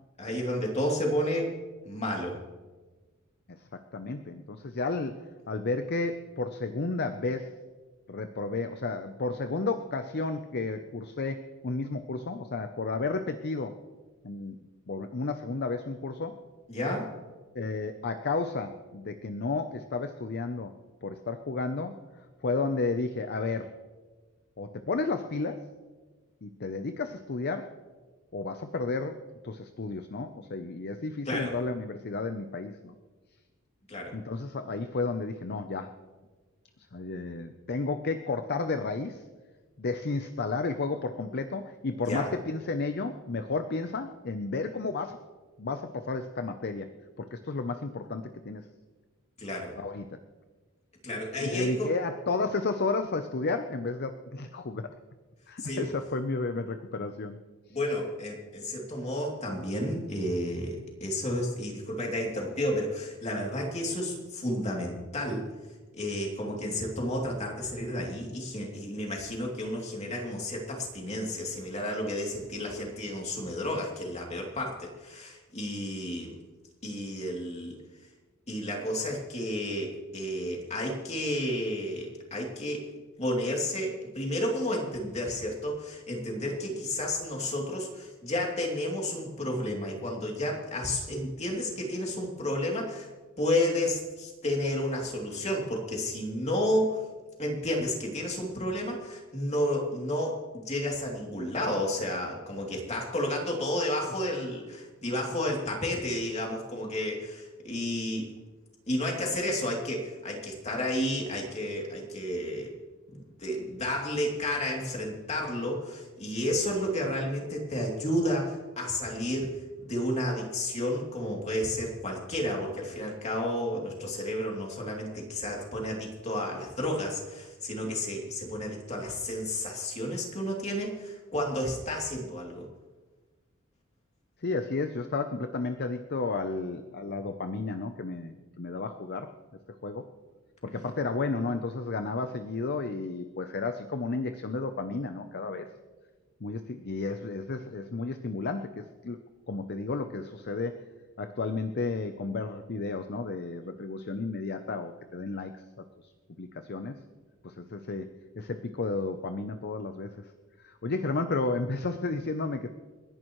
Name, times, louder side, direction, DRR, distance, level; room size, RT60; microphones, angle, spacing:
voice 1, 0.2-1.5 1.8-2.4 16.7-17.1 31.2-31.5 33.9-34.1 42.0-42.3 49.4-49.7 51.0-51.9 55.6-55.9 57.7-65.4 65.9-76.3 76.8-77.8 78.5-82.8 83.2-93.1 93.4-97.0 97.4-108.3 108.9-112.7 113.1-119.5 119.9-132.7, left 1 dB, 30° left, 0 dB, 2.9 m, -31 dB
voice 2, 3.9-5.2 5.5-7.5 8.1-13.8 14.2-14.6 14.9-16.4 17.5-20.7 21.0-22.0 22.4-23.7 24.6-25.6 26.4-27.7 28.3-32.9 34.1-35.9 36.9-39.2 39.8-45.2 45.6-46.9 47.2-48.7 49.8-50.2 51.4-54.9 55.5-57.4 134.4-139.3 139.8-140.0 140.6-145.7 146.4-149.2 149.5-150.8 151.2-155.5 156.4-157.0 157.4-158.1 158.4-160.2 160.6-162.7, left 3 dB, 50° left, 8 dB, 0.6 m, -32 dB
29.0 x 11.0 x 3.1 m, 1.3 s
head